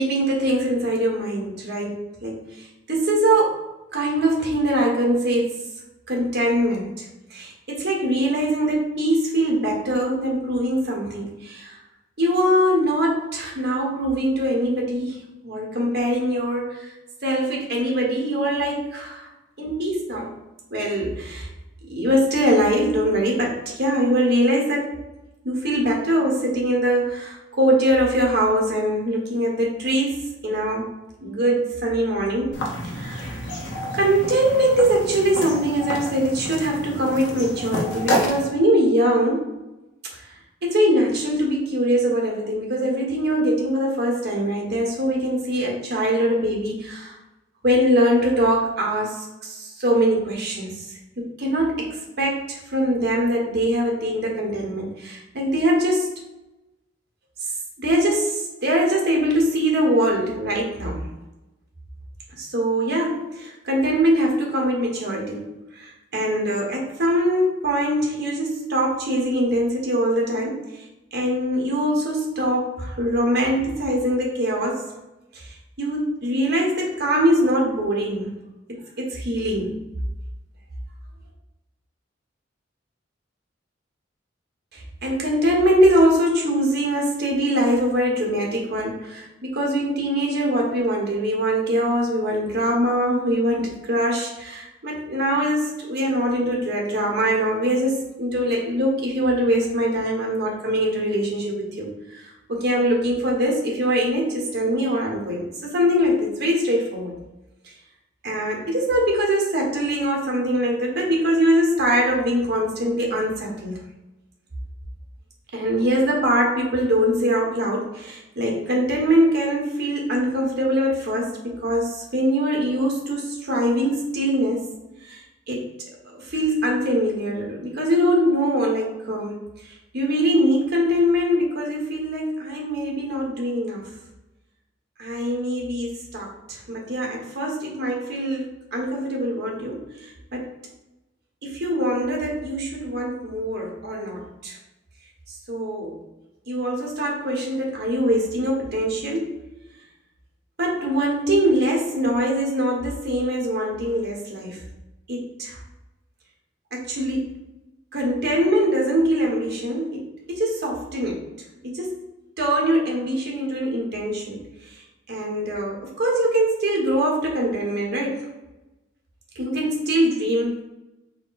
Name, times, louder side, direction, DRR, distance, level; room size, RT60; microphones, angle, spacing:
voice 1, 0.0-3.6 3.9-5.6 6.1-7.0 7.3-11.8 12.2-16.9 17.2-19.3 19.6-20.3 20.7-21.5 21.9-24.9 25.4-30.2 30.4-30.9 31.2-32.5 32.8-33.5 33.9-39.5 40.6-47.2 47.6-50.7 51.2-51.9 52.2-56.1 57.8-61.1 62.4-70.6 71.1-74.8 75.3-75.5 75.8-78.4 78.7-79.7 84.7-101.9 102.1-107.1 108.2-113.8 115.5-124.6 125.0-125.7 126.0-129.3 129.9-133.8 135.0-140.5 141.4-144.6 145.5-145.9 146.5-149.4 150.6-154.6 155.1-155.6 156.7-157.3 157.9-161.3 161.6-162.0 162.4-164.4 165.1-168.2 169.3-170.6, equal, 60° right, -1 dB, 1.1 m, -22 dB
sound 1, 32.5-38.4, equal, 70° left, 0.9 m, -29 dB
4.7 x 2.0 x 4.0 m, 0.98 s
head